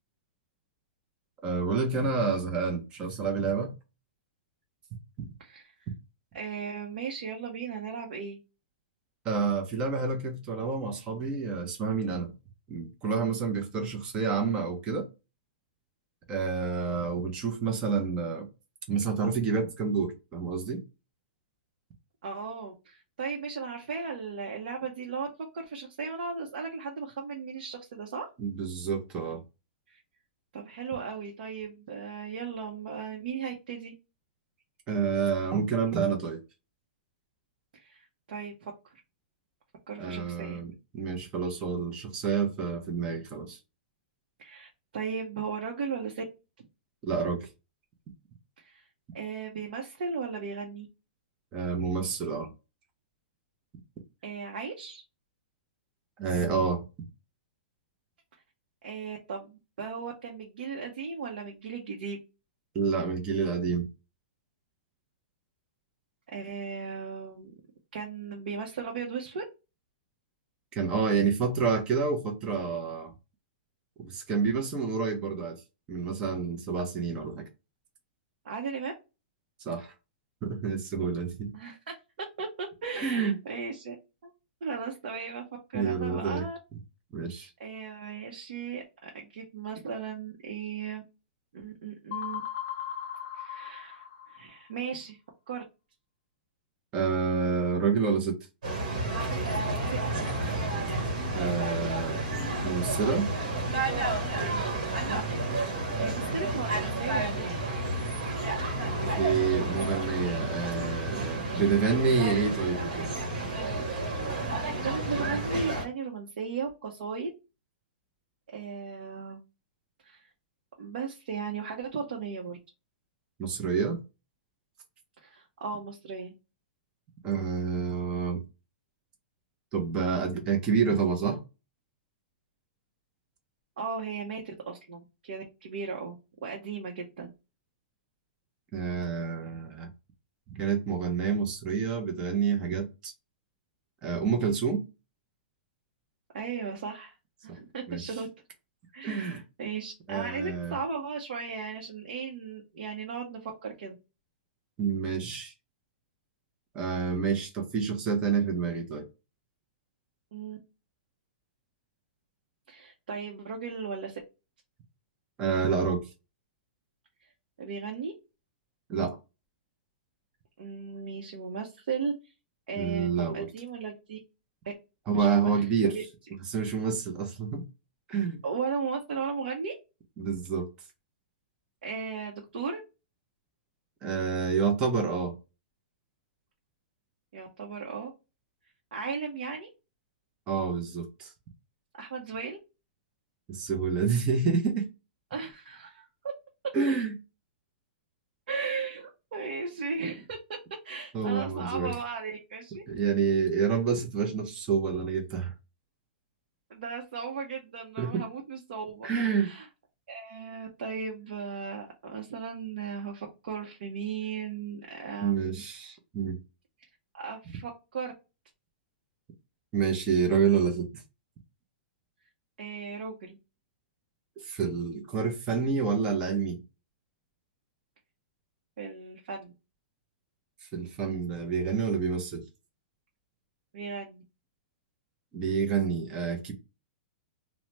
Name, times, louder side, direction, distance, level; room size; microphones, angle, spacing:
voice 1, 1.4-3.7 5.2-5.3 9.2-12.3 12.7-15.1 16.3-18.5 18.9-20.8 28.4-29.4 34.9-36.4 40.0-43.6 47.0-47.5 51.5-52.5 56.2-56.8 62.7-63.9 70.7-73.1 74.0-75.6 75.9-77.5 79.7-79.9 80.4-81.5 83.0-83.3 85.7-86.4 87.1-87.5 96.9-98.4 101.3-102.2 102.6-103.3 109.2-113.1 123.4-124.0 127.2-128.4 129.7-131.4 138.7-139.9 140.5-143.1 144.0-144.8 147.9-148.0 149.0-149.4 150.1-150.8 154.8-155.5 156.7-159.1 165.4-166.1 168.9-169.2 172.8-173.5 175.1-176.0 176.5-177.6 178.1-178.4 180.2-180.7 184.0-185.4 190.5-191.3 193.5-194.9 196.7-197.1 201.1-201.9 202.9-205.5 208.0-208.2 209.0-209.5 215.2-216.4 219.7-221.0 224.4-226.6 230.7-232.4 235.3-236.5, right 6 dB, 15° right, 0.5 m, -28 dB
voice 2, 6.3-8.4 22.2-28.3 29.9-30.0 30.5-33.9 37.7-39.0 39.9-40.6 44.4-46.2 48.6-48.9 49.1-50.9 54.2-55.0 58.8-62.2 66.3-67.5 67.9-69.4 78.4-78.9 81.5-84.0 84.2-84.3 84.6-85.5 85.7-86.6 87.6-91.0 91.5-92.4 93.3-95.2 95.5-95.6 99.8-100.0 105.0-105.2 105.9-107.6 114.4-117.3 118.5-119.4 120.0-120.3 120.8-122.6 125.2-126.3 133.8-136.2 136.4-137.3 146.3-147.1 147.4-148.3 148.9-154.0 160.3-160.6 162.7-164.2 167.2-167.3 167.6-168.1 170.6-172.3 172.7-174.2 175.1-176.0 178.4-179.7 181.8-182.8 187.3-188.1 188.9-189.7 192.0-192.6 195.3-196.1 198.5-200.4 200.8-202.8 206.7-209.1 209.4-209.7 210.1-215.6 217.1-218.1 222.6-223.4 228.8-229.5 233.7-234.2, right 5 dB, 70° right, 0.6 m, -36 dB
sound 1, 92.1-94.7, left 10 dB, 35° left, 0.5 m, -37 dB
sound 2, 98.6-115.8, right 2 dB, 50° right, 1.0 m, -31 dB
2.8 x 2.0 x 3.1 m
hypercardioid pair, 175°, 5 cm